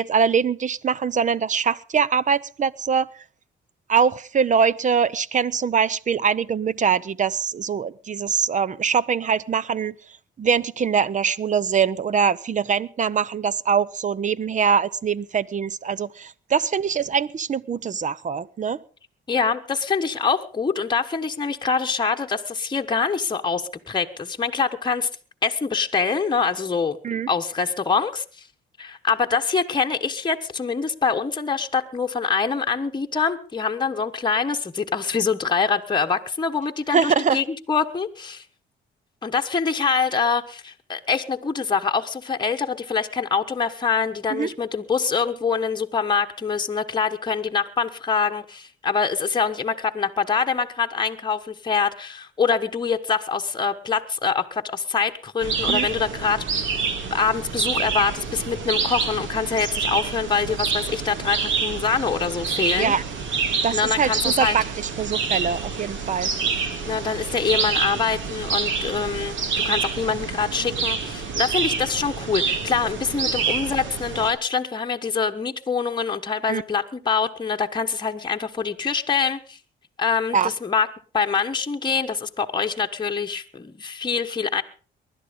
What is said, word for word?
jetzt alle Läden dicht machen, sondern das schafft ja Arbeitsplätze auch für Leute. Ich kenne zum Beispiel einige Mütter, die das so, dieses ähm, Shopping halt machen, während die Kinder in der Schule sind, oder viele Rentner machen das auch so nebenher als Nebenverdienst. Also das finde ich ist eigentlich eine gute Sache, ne? Ja, das finde ich auch gut und da finde ich nämlich gerade schade, dass das hier gar nicht so ausgeprägt ist. Ich meine, klar, du kannst Essen bestellen, ne, also so Mhm. aus Restaurants, aber das hier kenne ich jetzt zumindest bei uns in der Stadt nur von einem Anbieter. Die haben dann so ein kleines, das sieht aus wie so ein Dreirad für Erwachsene, womit die dann durch die Gegend gurken. Und das finde ich halt äh, echt eine gute Sache, auch so für Ältere, die vielleicht kein Auto mehr fahren, die dann nicht Mhm. mit dem Bus irgendwo in den Supermarkt müssen. Na klar, die können die Nachbarn fragen, aber es ist ja auch nicht immer gerade ein Nachbar da, der mal gerade einkaufen fährt. Oder wie du jetzt sagst, aus äh, Platz, äh, auch Quatsch, aus Zeitgründen oder wenn du da gerade abends Besuch erwartest, bist mitten im Kochen und kannst ja jetzt nicht aufhören, weil dir, was weiß ich, da drei Packungen Sahne oder so fehlen. Ja, das Na, ist dann halt kannst du es super halt praktisch für so Fälle, auf jeden Fall. Na, dann ist der Ehemann arbeiten und ähm, du kannst auch niemanden gerade schicken. Da finde ich das schon cool. Klar, ein bisschen mit dem Umsetzen in Deutschland. Wir haben ja diese Mietwohnungen und teilweise Plattenbauten. Ne, da kannst du es halt nicht einfach vor die Tür stellen. Ähm, Ja. das mag bei manchen gehen. Das ist bei euch natürlich viel, viel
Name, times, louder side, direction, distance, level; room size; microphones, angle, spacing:
voice 1, 0.0-3.1 3.9-9.9 10.4-18.8 27.0-27.3 36.9-37.4 44.3-44.5 55.7-55.9 62.8-63.0 63.6-64.6 65.0-66.3 76.5-76.6 80.3-80.5, right 6 dB, 40° right, 0.7 m, -23 dB
voice 2, 19.3-25.1 25.4-27.0 27.3-28.2 28.8-38.4 39.2-56.6 57.1-62.9 63.7-64.6 66.8-79.6 80.0-80.9 81.1-84.6, left 5 dB, 20° left, 1.2 m, -24 dB
sound 1, 55.4-74.3, right 5 dB, 75° right, 2.4 m, -27 dB
20.0 x 11.5 x 5.2 m
cardioid pair, 90°, 20 cm